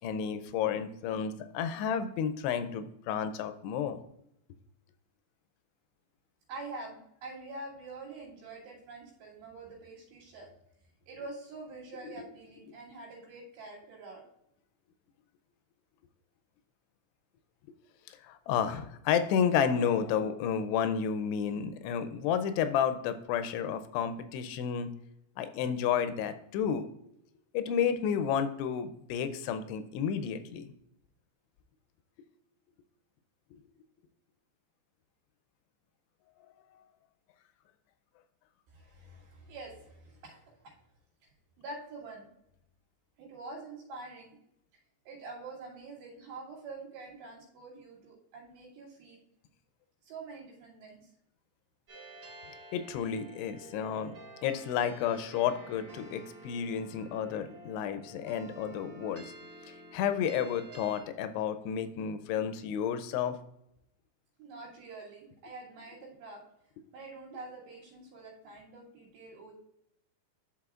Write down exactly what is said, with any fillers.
Any foreign films? I have been trying to branch out more. I have. I re- have really enjoyed that French film about the pastry chef. It was so visually appealing and had a great character arc. Uh, I think I know the uh, one you mean. Uh, was it about the pressure of competition? I enjoyed that too. It made me want to bake something immediately. Yes, that's the one. It was inspiring. It uh, was amazing how a film can transport you to and make you feel so many different things. It truly is. Um, it's like a shortcut to experiencing other lives and other worlds. Have you ever thought about making films yourself? Not really. I admire the craft, but I don't have the patience for that kind of detail.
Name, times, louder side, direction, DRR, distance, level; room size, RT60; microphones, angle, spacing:
voice 1, 0.0-4.0 18.3-24.9 25.4-26.9 27.5-30.7 52.7-54.1 54.4-59.3 59.9-63.4, left 8 dB, 85° left, 10 dB, 2.7 m, -31 dB
voice 2, 6.5-10.5 11.1-14.2 38.7-40.7 41.6-42.3 43.2-44.4 45.1-49.2 50.0-51.1 64.4-66.4 66.9-69.5, right 3 dB, 85° right, -3 dB, 4.7 m, -46 dB
sound 1, 51.9-61.0, right 2 dB, 35° right, 3.5 m, -50 dB
12.5 x 4.6 x 2.4 m, 0.79 s
omnidirectional pair, 4.8 m